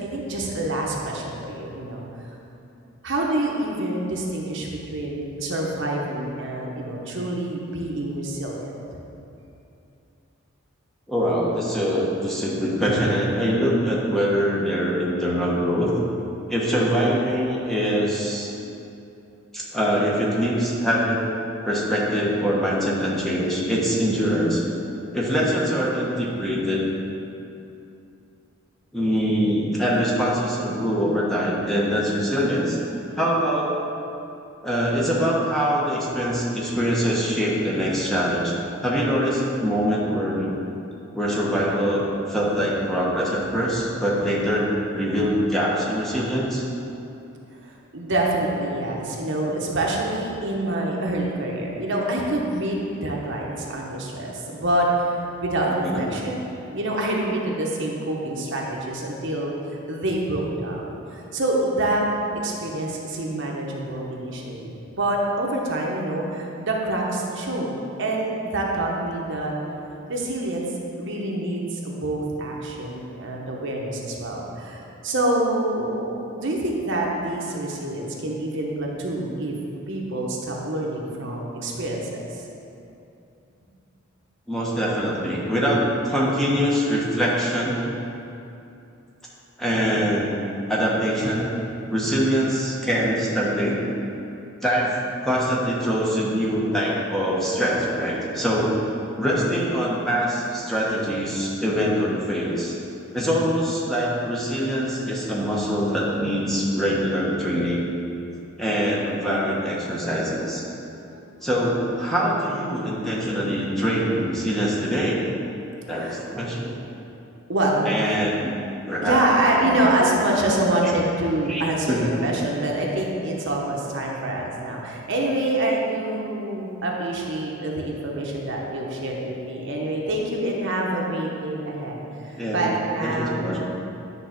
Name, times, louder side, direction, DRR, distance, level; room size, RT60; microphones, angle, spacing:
voice 1, 0.0-2.0 3.0-8.7 47.6-55.2 55.4-56.4 56.7-59.5 59.9-62.0 62.4-67.7 68.0-69.5 70.1-70.7 71.0-79.5 79.9-82.4 111.0-111.1 115.9-116.2 117.5-117.9 119.0-132.0 132.2-133.6, right 1 dB, 60° right, -1 dB, 1.1 m, -26 dB
voice 2, 11.1-15.9 16.5-18.5 19.5-21.2 21.6-24.6 25.1-26.8 28.9-32.8 33.2-33.7 34.6-38.5 38.8-40.5 41.1-46.6 55.7-56.1 84.5-87.8 89.6-90.3 90.7-91.5 91.9-93.8 94.6-102.8 103.1-107.8 108.6-110.6 111.4-115.2 115.9-116.8 117.9-118.5 118.9-119.2 119.5-120.1 120.8-120.9 121.5-121.6 121.9-122.1 132.3-132.7 133.0-133.6, equal, ahead, -6 dB, 1.1 m, -23 dB
10.0 x 3.8 x 6.0 m, 2.8 s
head